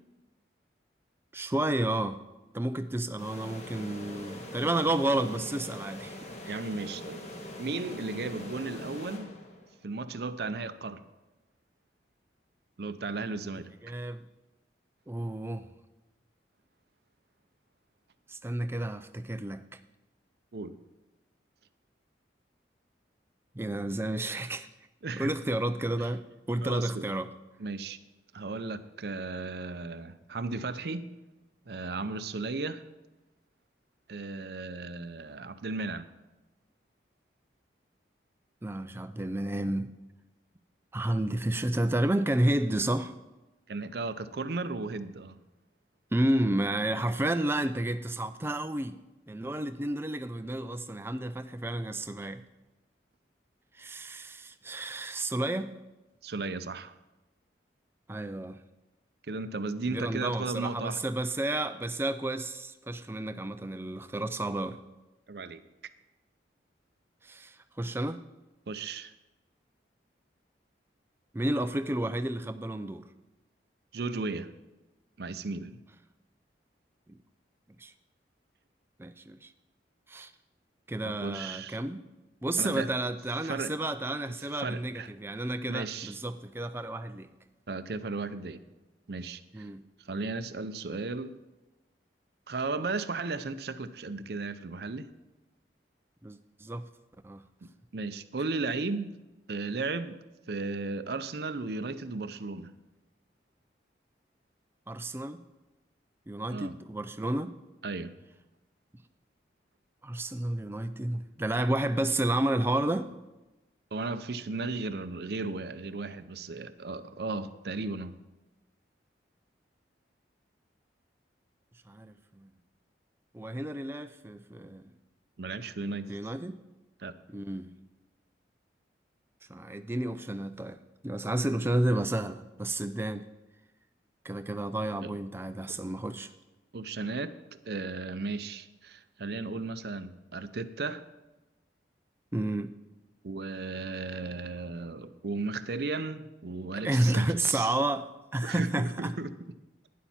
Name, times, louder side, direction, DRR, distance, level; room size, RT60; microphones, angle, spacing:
voice 1, 1.3-2.2 2.5-6.2 6.4-6.6 13.6-14.3 15.1-15.7 18.3-19.8 23.6-24.7 25.1-27.3 38.6-39.9 40.9-43.1 46.1-49.0 49.3-52.4 53.8-55.7 58.1-58.6 59.9-64.8 67.2-68.2 71.3-73.0 77.1-77.2 77.8-77.9 79.0-79.5 80.1-80.3 80.9-82.1 82.4-87.3 89.5-89.8 96.2-96.9 97.2-97.4 104.9-105.4 106.3-107.5 110.0-113.1 121.9-122.5 123.3-124.8 126.1-126.6 127.3-127.7 129.5-130.8 131.0-133.3 134.2-136.3 142.3-142.7 146.8-149.1, right 1 dB, 15° right, 10 dB, 0.4 m, -31 dB
sound 1, 3.2-9.8, left 1 dB, 35° left, 1.3 m, -43 dB
voice 2, 6.5-7.2 7.6-9.3 9.8-11.0 12.8-13.7 20.5-20.8 25.0-25.3 26.0-26.1 26.6-27.0 27.6-28.0 28.3-31.1 31.7-32.8 34.1-36.1 43.7-45.4 52.2-52.3 56.2-56.9 59.3-61.0 65.3-65.6 68.7-69.1 73.9-74.5 75.2-75.8 81.0-81.8 82.6-82.9 83.4-83.7 84.4-85.1 85.7-86.2 87.7-88.6 89.1-89.7 90.0-91.3 92.5-95.1 97.6-99.1 99.5-100.2 100.5-102.7 106.5-106.8 107.8-108.2 113.9-118.2 125.4-126.2 127.0-127.1 135.0-135.1 136.7-137.3 137.7-141.1 143.2-147.7 148.4-149.3, right 3 dB, 60° right, 12 dB, 0.6 m, -35 dB
11.5 x 10.5 x 4.3 m, 1.1 s
head